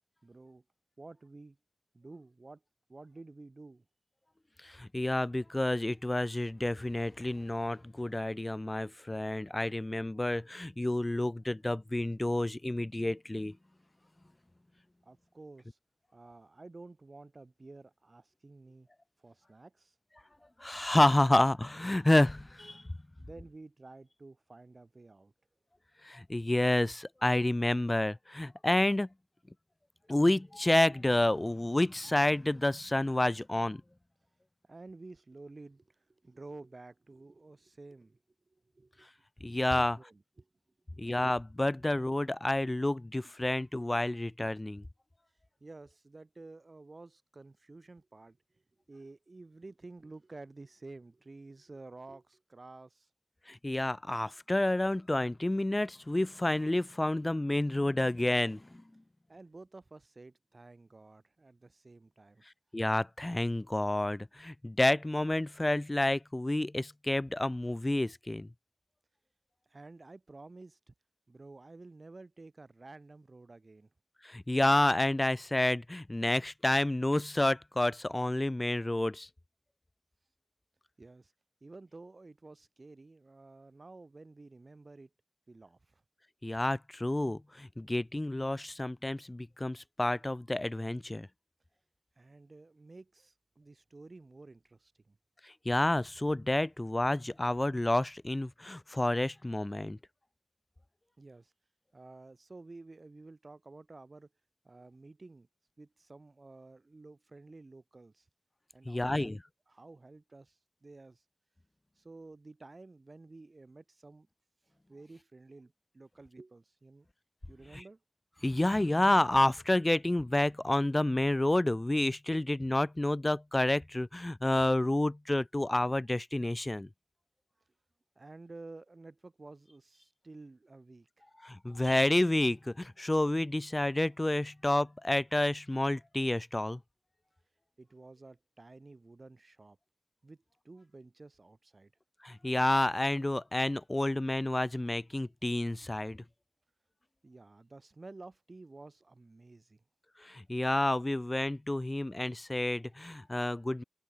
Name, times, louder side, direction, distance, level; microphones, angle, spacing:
voice 1, 0.2-0.6 1.0-1.6 1.9-2.6 2.9-3.9 15.0-15.8 16.1-18.9 19.2-20.0 23.2-25.3 34.7-38.2 38.5-39.1 39.6-40.5 40.9-41.0 45.6-48.6 48.9-53.1 59.3-62.4 69.7-70.9 71.3-73.9 81.0-81.3 81.6-85.1 85.5-86.0 92.2-95.2 101.2-101.5 101.9-104.3 104.6-105.5 105.8-108.3 108.7-109.4 109.7-111.2 112.0-114.3 114.9-117.1 117.5-118.0 128.2-131.2 137.8-139.8 140.2-141.9 147.2-149.8, right 3 dB, 75° right, 7.0 m, -52 dB
voice 2, 4.6-13.6 20.6-22.8 26.0-29.1 30.1-33.8 39.4-40.0 41.0-44.8 53.5-58.8 62.7-68.5 74.2-79.3 86.4-91.3 95.4-100.0 108.9-109.4 117.7-117.8 118.4-126.9 131.4-136.8 142.2-146.2 150.2-153.8, left 1 dB, 35° left, 2.4 m, -29 dB
wide cardioid pair, 45°, 0 cm